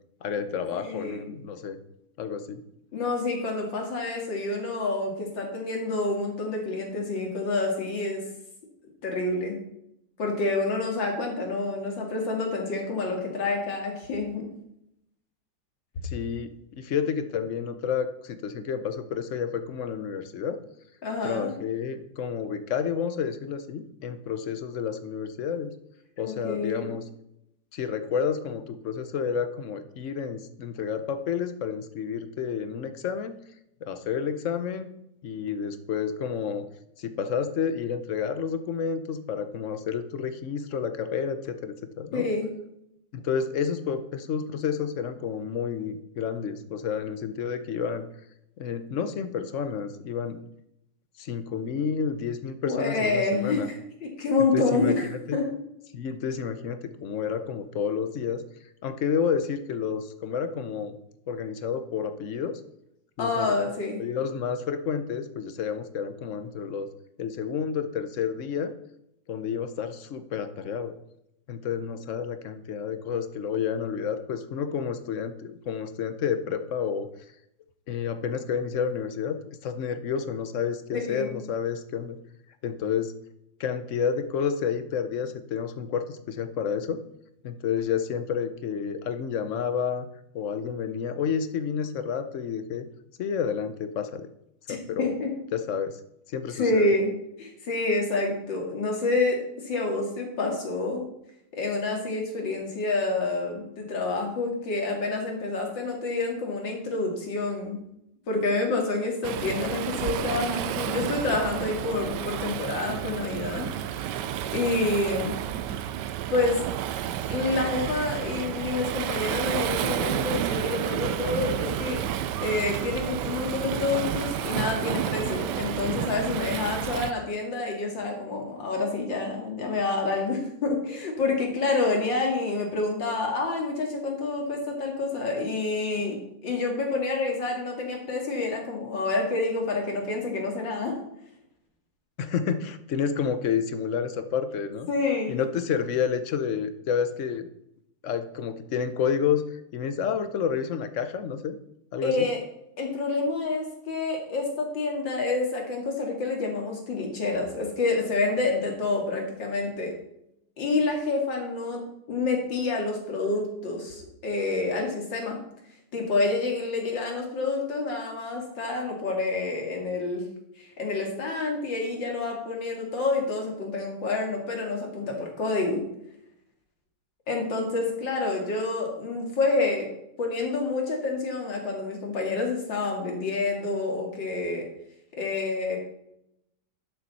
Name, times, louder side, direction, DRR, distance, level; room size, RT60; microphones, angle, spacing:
voice 1, 0.2-1.8 2.2-2.6 16.0-20.6 21.2-25.7 26.2-27.0 27.7-33.4 33.8-34.9 35.2-36.7 37.0-42.3 43.1-48.1 48.6-50.4 51.2-53.7 54.5-55.4 55.9-58.4 58.8-60.9 61.3-62.6 63.2-63.5 64.0-66.9 67.2-68.7 69.3-70.9 71.5-77.1 77.9-82.2 82.6-83.1 83.6-87.0 87.4-90.1 90.3-92.9 93.2-94.3 94.7-95.1 95.5-96.0 96.3-96.9 142.2-144.9 145.3-147.5 148.0-151.5 151.9-152.3, left 7 dB, 55° left, 10 dB, 0.9 m, -30 dB
voice 2, 0.8-1.3 2.9-8.2 9.0-9.6 10.2-14.5 21.0-21.5 26.3-26.9 42.1-42.5 52.7-53.6 54.0-55.5 63.2-64.0 81.1-81.4 94.7-95.3 96.6-97.1 97.4-101.0 101.5-107.8 108.3-113.7 114.0-114.2 114.5-115.4 116.3-116.6 117.3-122.0 122.4-136.2 136.4-141.0 144.9-145.4 152.0-152.4 152.8-159.9 160.6-165.4 165.9-170.2 170.6-175.8 177.3-179.9 180.2-184.6 185.1-185.8, left 3 dB, 80° left, 1 dB, 2.9 m, -28 dB
Waves surf, 109.2-127.1, right 10 dB, 75° right, 1.2 m, -31 dB
11.5 x 7.0 x 4.2 m, 0.79 s
omnidirectional pair, 2.0 m